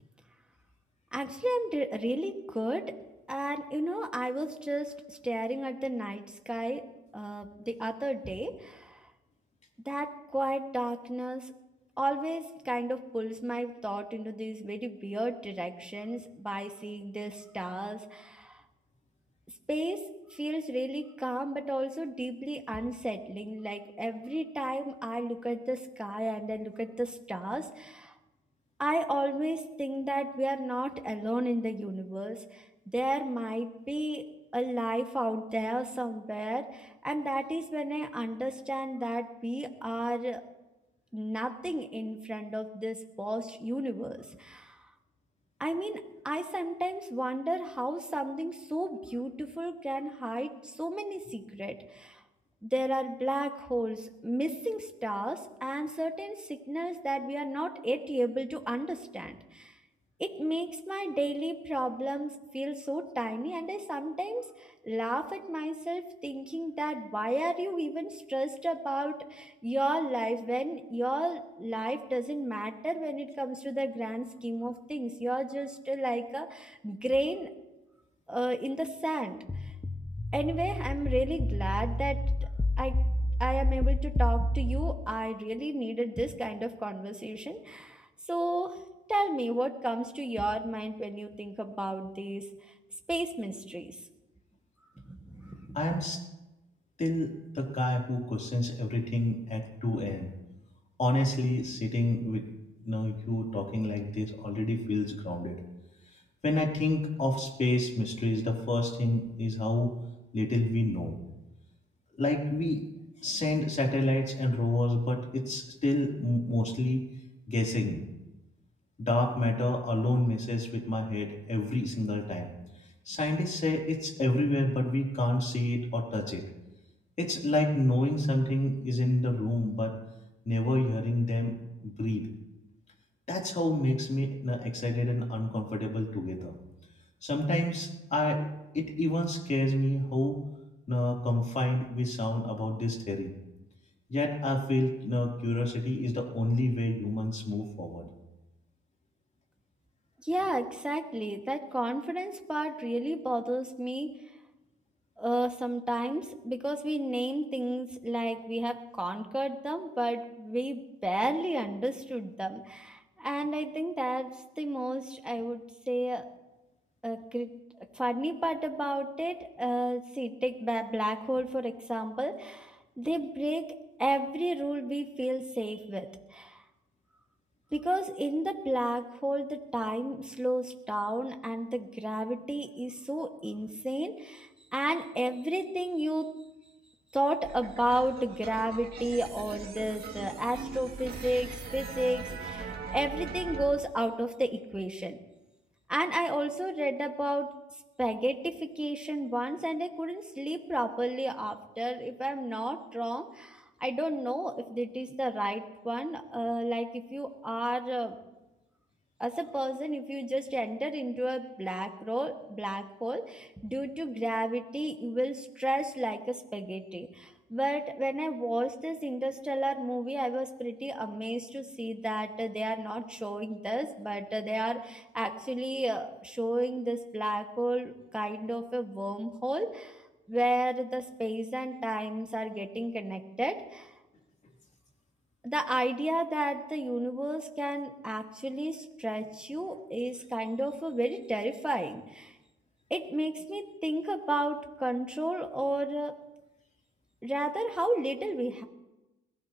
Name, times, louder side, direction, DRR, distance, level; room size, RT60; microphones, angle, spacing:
voice 1, 1.1-2.9 3.3-6.8 7.1-9.0 9.8-11.5 12.0-18.6 19.7-28.1 28.8-32.7 32.9-34.2 34.5-40.4 41.1-44.8 45.6-52.2 52.6-59.7 60.2-77.5 78.3-79.7 80.3-82.2 82.8-83.0 83.4-88.8 89.1-92.5 93.1-93.9 95.1-95.5 95.9-96.0 150.2-154.1 155.2-166.3 167.0-167.5 167.8-176.6 177.7-186.3 187.1-195.2 195.9-197.5 198.0-208.2 209.2-230.0 230.3-233.9 235.4-242.3 242.9-246.1 247.2-248.6, right 1 dB, 5° right, 3 dB, 1.7 m, -33 dB
sound 1, 79.5-84.8, left 1 dB, 15° left, 0.7 m, -29 dB
voice 2, 95.7-96.2 97.0-100.3 101.0-102.5 102.8-105.6 106.4-109.9 110.3-111.2 112.2-112.8 113.2-117.1 117.5-118.0 119.0-122.5 123.0-126.5 127.2-129.9 130.4-131.5 131.8-132.3 133.3-136.6 137.2-140.4 140.9-143.3 144.1-148.1, left 1 dB, 35° left, 1 dB, 3.1 m, -29 dB
sound 2, 187.4-193.7, right 5 dB, 50° right, 2.3 m, -40 dB
21.5 x 15.0 x 2.9 m, 0.99 s
cardioid pair, 90°, 20 cm